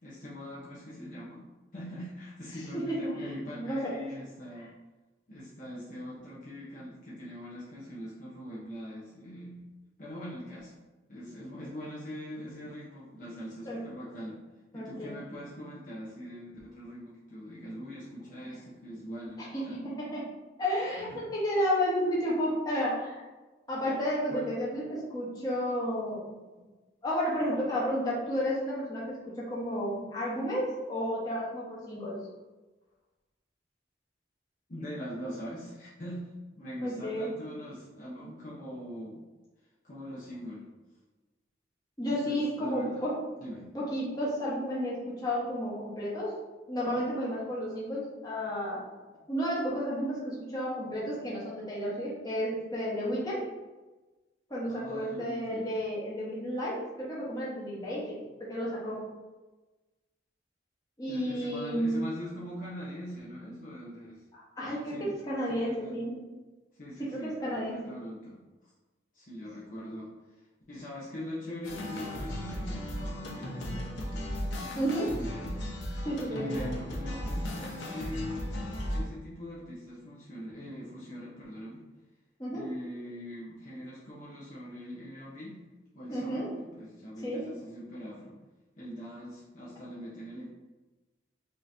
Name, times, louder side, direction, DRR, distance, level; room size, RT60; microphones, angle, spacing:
voice 1, 0.0-1.5 1.7-4.7 5.3-9.6 10.0-10.7 11.1-14.4 14.7-19.8 21.0-21.3 24.3-24.5 34.7-39.2 39.8-40.6 42.1-43.0 43.4-43.7 54.7-55.7 61.1-64.2 64.8-65.2 65.5-66.0 66.8-68.4 69.1-70.1 70.7-75.6 76.3-78.5 78.9-81.8 82.5-85.6 85.9-88.3 88.8-90.5, equal, 45° left, -8 dB, 0.7 m, -42 dB
voice 2, 2.7-3.9 13.7-13.8 14.7-15.2 19.4-20.3 20.6-23.2 23.7-26.3 27.0-32.2 36.8-37.3 42.0-43.2 43.7-46.4 46.7-48.8 49.3-53.5 54.5-59.0 61.0-62.1 64.6-65.0 65.3-66.2 67.0-67.9 74.7-75.1 76.0-76.6 82.4-82.7 86.1-86.5 87.2-87.4, equal, 20° left, -7 dB, 1.2 m, -32 dB
sound 1, 71.6-79.0, left 1 dB, 80° left, 0.8 m, -36 dB
5.3 x 2.8 x 2.6 m, 1.2 s
head